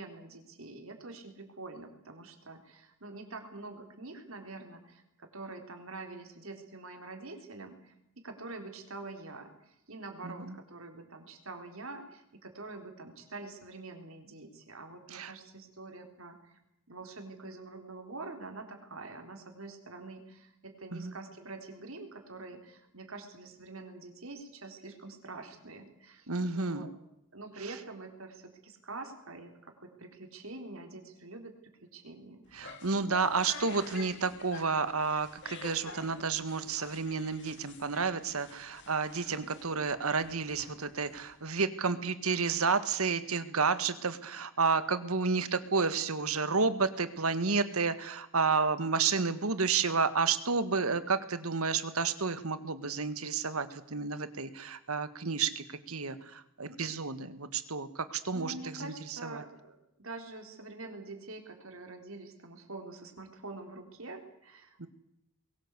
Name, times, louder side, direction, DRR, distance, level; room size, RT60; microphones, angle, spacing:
voice 1, 0.0-16.6 16.9-26.9 27.3-32.4 58.3-64.9, right 3 dB, 70° right, 4 dB, 3.9 m, -46 dB
voice 2, 10.2-10.6 15.1-15.3 20.9-21.1 26.3-26.9 32.5-59.4 64.8-64.9, right 4 dB, 85° right, 12 dB, 1.8 m, -31 dB
sound 1, 32.4-41.5, left 4 dB, 55° left, 2.8 m, -49 dB
22.0 x 18.0 x 8.4 m, 0.85 s
head